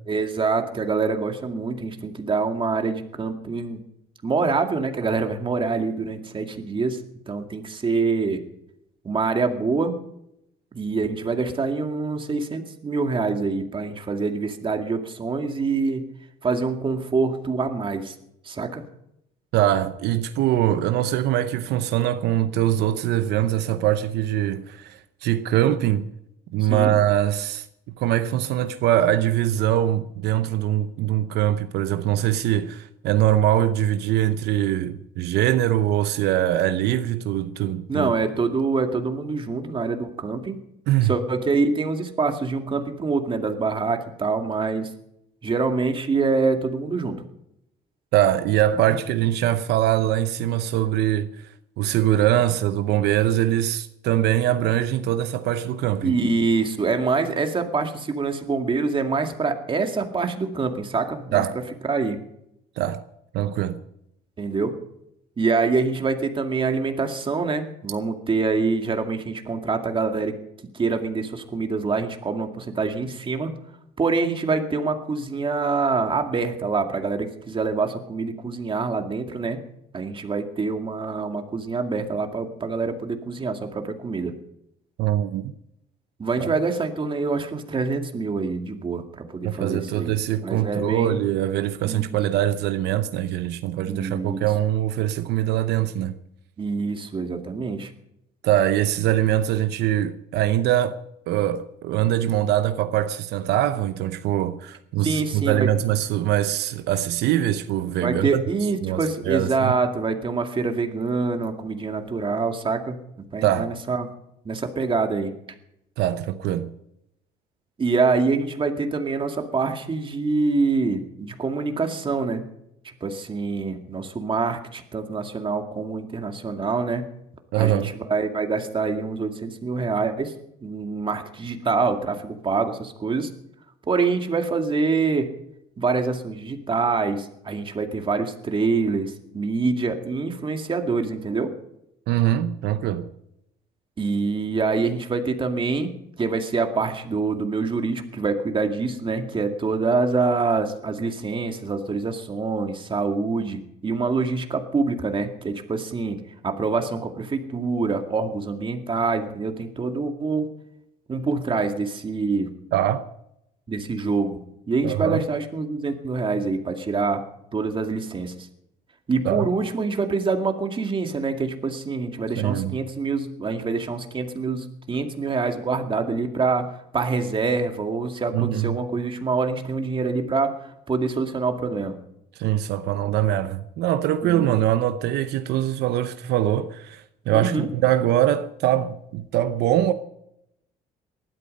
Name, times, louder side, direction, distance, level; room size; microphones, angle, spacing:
voice 1, 0.1-3.8 4.2-7.0 7.3-8.4 9.0-9.9 10.7-16.0 16.4-18.1 18.5-18.8 26.6-26.9 37.9-40.6 41.0-44.9 45.4-47.2 56.0-61.4 61.9-62.2 64.4-64.7 65.4-70.3 70.7-73.5 74.0-79.6 79.9-84.3 86.2-90.1 90.4-91.2 91.8-92.2 93.9-94.4 96.6-97.9 105.0-105.7 108.0-113.0 113.3-114.1 114.5-115.3 117.8-122.4 122.8-127.1 127.5-130.3 130.6-133.3 133.9-135.3 135.8-141.5 144.0-145.9 146.2-156.2 156.4-160.5 161.1-162.5 163.7-164.4 164.7-167.2 167.5-168.3 169.1-176.7 176.9-180.5 180.9-181.9 184.2-184.6 187.3-187.7, right 4 dB, 30° right, 2.2 m, -25 dB
voice 2, 19.5-26.1 26.5-27.7 28.0-38.1 40.9-41.1 48.1-51.3 51.8-56.1 61.3-61.6 62.8-63.0 63.3-63.8 85.0-85.5 86.4-86.5 89.4-96.2 98.4-101.0 101.3-108.4 108.8-109.7 113.4-113.7 116.0-116.7 127.5-127.9 142.1-143.1 162.7-163.1 164.8-165.2 169.2-169.5 172.4-172.8 178.3-178.8 182.4-189.9, right 12 dB, 80° right, 0.8 m, -22 dB
19.0 x 12.5 x 5.4 m
cardioid pair, 110°, 17 cm